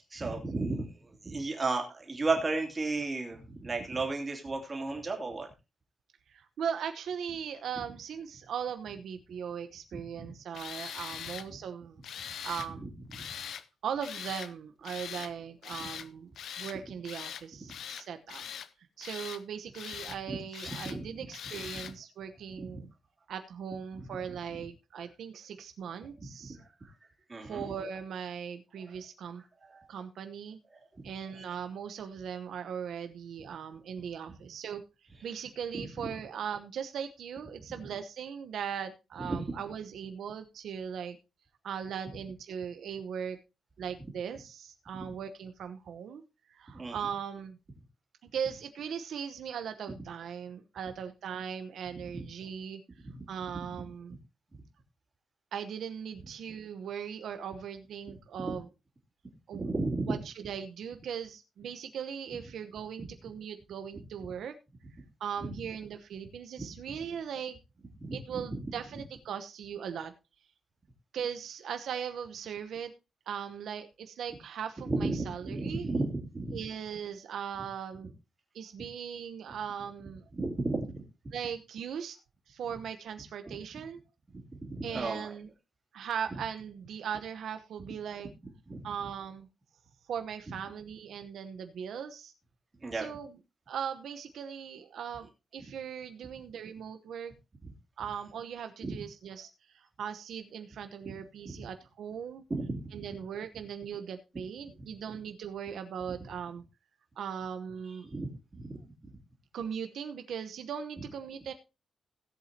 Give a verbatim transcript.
So, y- uh, you are currently like loving this work from home job or what? Well, actually, um, since all of my B P O experience are um, most of um, all of them are like um, work in the office setup. So basically, I I did experience working at home for like I think six months for Mm-hmm. my previous com- company, and uh, most of them are already um, in the office. So basically, for um, just like you, it's a blessing that um, I was able to like uh, land into a work like this, uh, working from home. Mm-hmm. Um, because it really saves me a lot of time, a lot of time, energy. Um, I didn't need to worry or overthink of w- what should I do, because basically if you're going to commute going to work um here in the Philippines, it's really like it will definitely cost you a lot, because as I have observed it, um like it's like half of my salary is um is being um like used for my transportation, Oh my. and how and the other half will be like um for my family and then the bills. Yep. So uh basically, um if you're doing the remote work, um all you have to do is just uh sit in front of your P C at home and then work, and then you'll get paid. You don't need to worry about um um commuting, because you don't need to commute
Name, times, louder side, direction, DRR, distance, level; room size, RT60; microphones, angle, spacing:
voice 1, 0.1-5.5 9.9-10.3 12.8-13.3 15.8-15.9 17.6-17.7 20.3-21.3 22.5-22.8 24.0-24.1 24.5-24.6 26.4-26.9 27.3-27.7 29.6-29.9 30.7-31.1 31.3-31.4 35.7-35.9 39.2-39.4 45.0-45.1 46.7-47.0 51.9-52.2 53.0-53.2 58.4-58.6 59.6-60.2 63.0-63.1 68.0-68.6 74.9-76.6 80.3-81.0 83.5-83.6 84.3-85.3 86.3-86.4 88.4-88.8 92.8-93.1 98.8-98.9 101.4-101.7 102.5-103.0 108.0-108.8 111.0-111.1, right 3 dB, 20° right, 1 dB, 2.7 m, -35 dB
voice 2, 6.3-12.0 12.4-12.8 13.8-16.3 16.6-18.4 19.0-22.9 23.3-26.6 27.4-29.4 29.9-30.6 31.0-34.8 35.2-41.2 41.6-43.4 43.8-46.2 46.5-47.6 48.3-52.8 53.3-54.2 55.5-58.6 59.5-59.7 60.1-64.5 65.2-67.6 68.1-70.1 71.1-72.9 73.3-75.9 76.5-78.1 78.5-80.3 81.3-82.2 82.5-84.0 84.8-85.5 85.9-88.3 88.8-89.5 90.1-92.3 92.9-93.4 93.7-97.3 98.0-102.4 102.9-106.6 107.2-108.1 109.5-111.5, right 7 dB, 75° right, 8 dB, 1.0 m, -39 dB
Tools, 10.5-11.5 12.0-12.7 13.1-13.6 14.0-14.5 14.8-15.3 15.6-16.1 16.4-16.8 17.1-17.4 17.7-18.7 19.0-19.4 19.7-20.2 20.5-21.0 21.3-21.9, left 9 dB, 75° left, 0.7 m, -42 dB
17.5 x 8.1 x 2.8 m, 0.27 s
wide cardioid pair, 180°, 0 cm